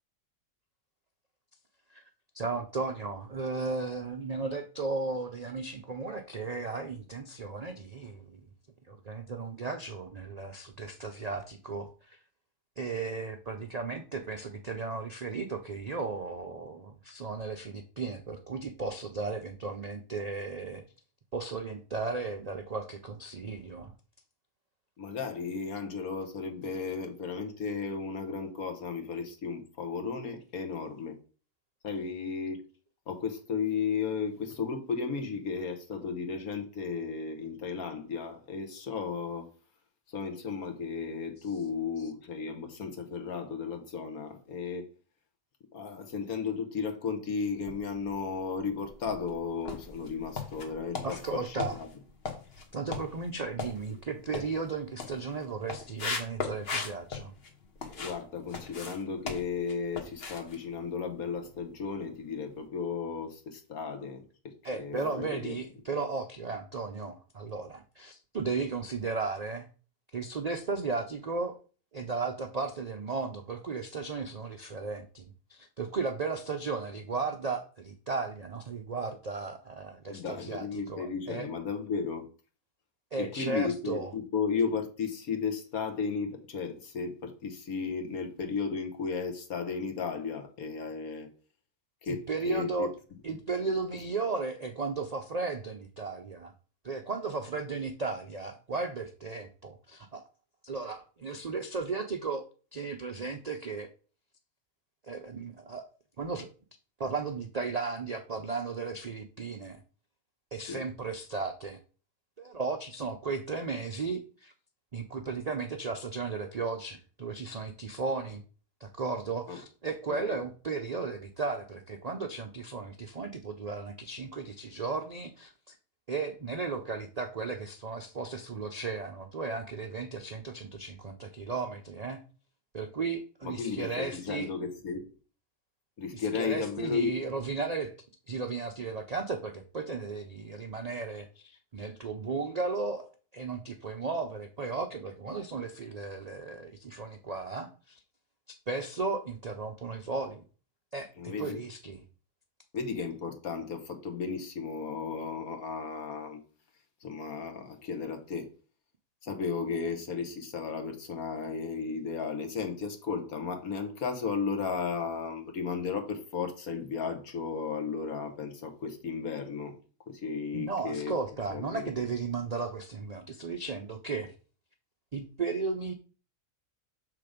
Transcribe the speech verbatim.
Ciao Antonio, eh, mi hanno detto degli amici in comune che hai intenzione di, di organizzare un viaggio nel sud-est asiatico e praticamente penso che ti abbiano riferito che io sono nelle Filippine, per cui ti posso dare eventualmente, ti posso orientare e dare qualche consiglio. Magari Angelo sarebbe veramente una gran cosa, mi faresti un favorone enorme. Sai, ho questo, eh, questo gruppo di amici che è stato di recente in Thailandia e so, so insomma che tu sei abbastanza ferrato della zona e ah, sentendo tutti i racconti che mi hanno riportato sono rimasto veramente Ascolta, affascinato. tanto per cominciare, dimmi in che periodo, in che stagione vorresti organizzare il tuo viaggio? Guarda, considerando che si sta avvicinando la bella stagione, ti direi proprio quest'estate, Eh, perché però vorrei... vedi, però occhio, eh, Antonio, allora, tu devi considerare che il sud-est asiatico è dall'altra parte del mondo, per cui le stagioni sono differenti. Per cui la bella stagione riguarda l'Italia, non riguarda, eh, l'est Dai, non mi stai asiatico. dicendo, ma E, davvero? E e quindi se certo, tipo io partissi d'estate in Italia, cioè se partissi nel periodo in cui è estate in Italia, e, eh, Il che, che, che- periodo, il periodo migliore è quando fa freddo in Italia. Perché quando fa freddo in Italia, qua è bel tempo. Ah, allora, nel sud-est asiatico tieni presente che ehm, ah, quando, parlando di Thailandia, parlando delle Filippine, è sì. sempre estate. Però ci sono quei tre mesi in cui praticamente c'è la stagione delle piogge, dove ci sono i tifoni, d'accordo? Ok. E quello è un periodo da evitare perché quando c'è un tifone, il tifone ti può durare anche cinque dieci giorni e nelle località, quelle che sono esposte sull'oceano, tu hai anche dei venti a cento centocinquanta km, eh? Per cui Ma quindi mi stai dicendo rischieresti, che se rischierei rischieresti davvero di... di rovinare, le- di rovinarti le vacanze perché poi te ne devi rimanere nel tuo bungalow e non ti puoi muovere. Poi occhio perché quando ci sono le fi- le- le- i tifoni qua, spesso interrompono i voli eh, e poi Vedi? rischi. Vedi che è importante, ho fatto benissimo a, insomma, a chiedere a te. Sapevo che saresti stata la persona eh, ideale. Senti, ascolta, ma nel caso allora rimanderò per forza il viaggio, allora penso a quest'inverno, così No, che ascolta, non è che posso... devi rimandare a quest'inverno, ti sto dicendo che i periodi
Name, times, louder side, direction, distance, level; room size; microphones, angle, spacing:
voice 1, 2.3-8.4 8.9-12.2 12.8-20.8 21.3-23.9 41.4-41.5 51.0-51.8 52.7-57.3 64.6-69.7 70.1-71.5 71.9-81.5 83.1-84.1 92.1-92.9 93.2-96.5 96.8-100.2 100.6-102.5 102.7-103.9 105.0-105.8 106.2-106.5 107.0-109.8 110.5-111.8 112.4-114.5 114.9-118.4 118.8-125.8 126.1-132.2 132.7-134.5 136.1-137.9 138.3-148.0 148.5-150.4 150.9-152.0 170.5-174.3 175.1-175.9, right 4 dB, 65° right, 0.4 m, -35 dB
voice 2, 25.0-31.2 31.8-32.7 33.1-39.5 40.1-44.9 45.7-51.9 57.9-64.2 64.8-65.5 80.1-82.2 83.2-91.3 92.0-92.9 110.7-110.8 119.5-119.6 120.1-120.4 133.4-135.1 136.0-137.2 151.2-151.6 152.7-156.4 157.0-158.5 159.2-169.7 170.1-171.1 171.5-171.9, left 5 dB, 75° left, 1.6 m, -34 dB
sound 1, 47.5-48.2 48.7-58.2 58.5-61.6 61.9-62.2 62.6-62.7, left 4 dB, 45° left, 1.2 m, -39 dB
6.7 x 3.8 x 5.0 m
omnidirectional pair, 1.6 m